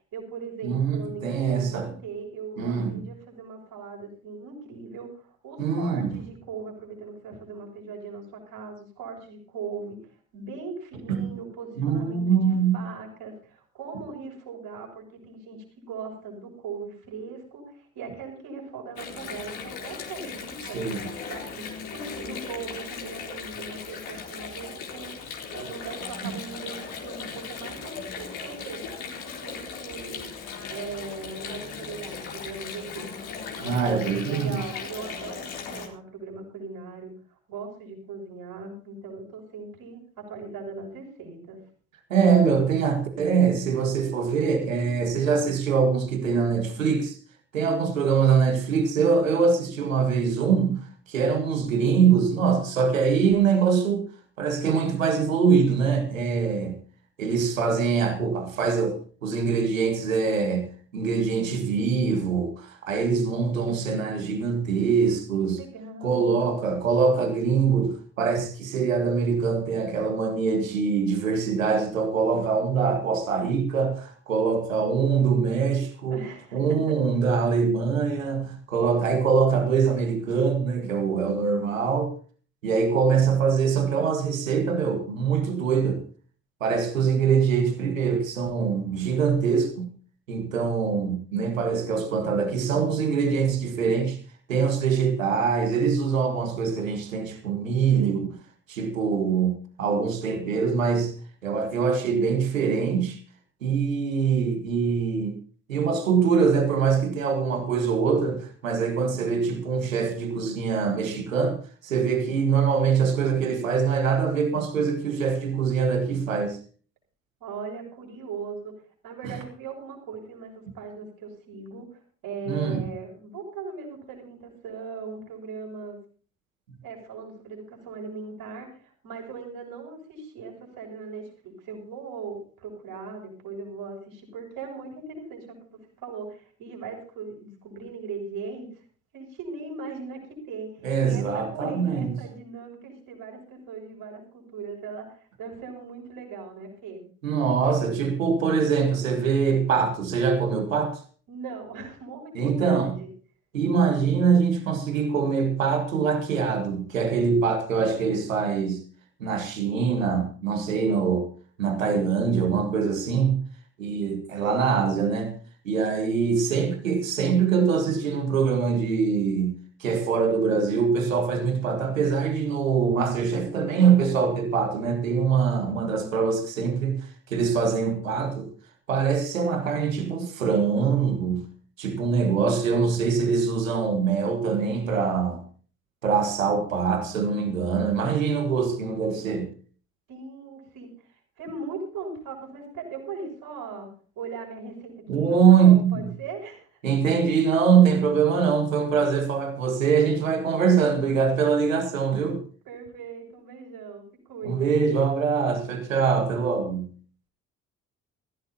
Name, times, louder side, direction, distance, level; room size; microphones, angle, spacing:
voice 1, 0.1-10.0 10.3-20.8 21.2-25.2 25.5-30.3 30.7-33.1 33.5-37.1 37.5-41.6 44.8-45.0 65.5-66.4 76.1-77.0 97.9-98.3 117.4-118.7 119.0-126.0 126.8-138.7 139.1-140.7 141.0-147.1 151.3-153.1 190.1-193.9 194.2-196.7 202.7-204.8, right 5 dB, 65° right, 7.3 m, -39 dB
voice 2, 0.6-1.9 2.6-3.1 5.6-6.2 11.1-11.4 11.8-12.9 20.7-21.0 26.2-26.3 33.6-34.6 42.1-47.2 47.5-54.0 54.4-56.7 57.2-65.6 66.0-76.2 76.5-82.1 82.6-86.0 86.6-89.9 90.3-94.2 94.5-98.3 98.7-101.1 101.4-103.2 103.6-105.4 105.7-111.6 111.8-116.6 119.2-119.3 122.5-122.8 140.8-142.2 147.2-151.0 152.4-153.0 153.5-158.8 159.2-161.3 161.6-163.4 163.8-165.3 165.7-169.5 169.8-178.5 178.9-181.5 181.8-185.4 186.0-189.5 195.1-196.1 196.8-202.4 204.4-206.9, right 6 dB, 85° right, 1.9 m, -23 dB
Water, 19.0-35.9, left 6 dB, 70° left, 3.8 m, -38 dB
20.5 x 16.0 x 2.9 m
figure-of-eight pair, 40°, 39 cm